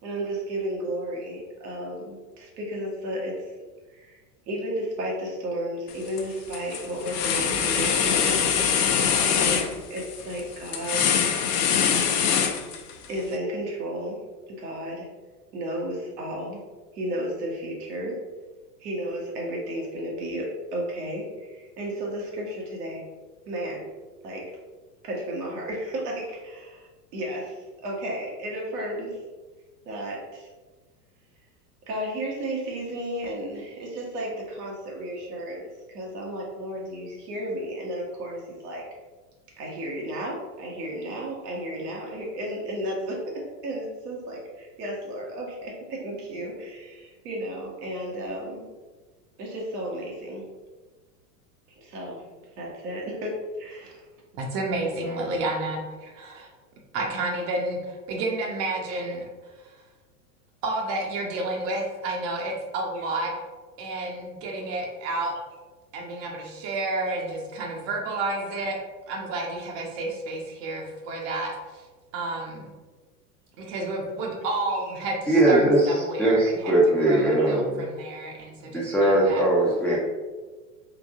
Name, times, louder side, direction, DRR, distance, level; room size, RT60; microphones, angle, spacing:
voice 1, 0.0-3.5 3.9-4.2 4.5-8.5 8.9-9.0 9.3-9.6 9.9-11.2 13.1-14.2 14.5-15.1 15.5-16.6 16.9-18.2 18.8-23.0 23.5-23.8 24.2-24.4 25.0-29.2 29.8-30.5 31.9-38.8 39.6-43.3 43.6-48.7 49.4-50.4 51.8-52.3 52.6-54.0 68.1-68.2 74.8-75.0 77.4-77.5, right 1 dB, 70° right, -2 dB, 1.4 m, -33 dB
sound 1, 5.9-6.2 6.5-13.1, left 7 dB, 70° left, 0.7 m, -24 dB
voice 2, 54.3-56.5 56.9-59.3 59.6-59.7 60.6-63.4 63.8-65.3 65.9-68.8 69.1-71.8 72.1-72.6 73.6-79.4, right 2 dB, 55° right, 0 dB, 1.2 m, -31 dB
voice 3, 75.3-75.8 76.2-77.8 78.7-80.0, right 1 dB, 5° left, -6 dB, 0.7 m, -20 dB
3.8 x 2.7 x 3.6 m, 1.3 s
hypercardioid pair, 100°, 48 cm